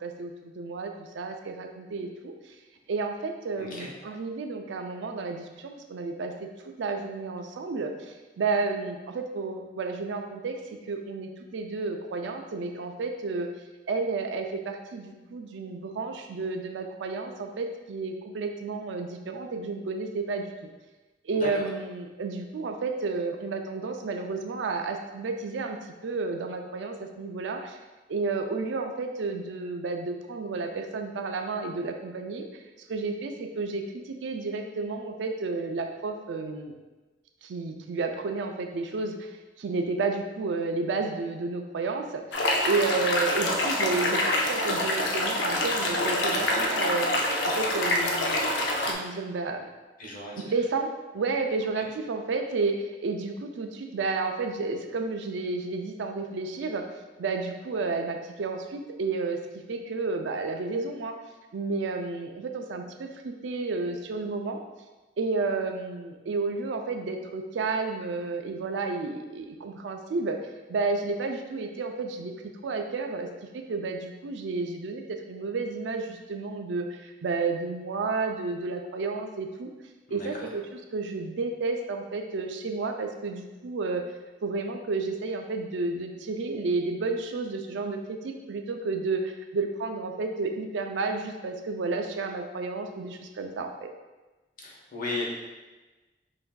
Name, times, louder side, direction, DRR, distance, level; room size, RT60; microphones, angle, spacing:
voice 1, 0.0-2.3 2.9-6.5 6.8-13.5 13.9-20.6 21.2-25.8 26.0-27.8 28.1-32.5 32.9-36.7 37.4-39.3 39.6-42.2 42.6-48.5 48.8-49.7 50.4-56.8 57.2-59.4 59.7-61.2 61.5-64.6 65.2-70.4 70.7-72.3 72.6-79.7 80.1-84.0 84.4-93.9, right 3 dB, 80° right, 4 dB, 0.4 m, -31 dB
voice 2, 3.6-3.9 21.3-21.5 50.0-50.5 80.1-80.5 94.6-95.2, left 2 dB, 50° left, -3 dB, 0.9 m, -35 dB
sound 1, 42.3-48.9, left 1 dB, 80° left, 0.5 m, -26 dB
5.8 x 2.6 x 2.2 m, 1.2 s
head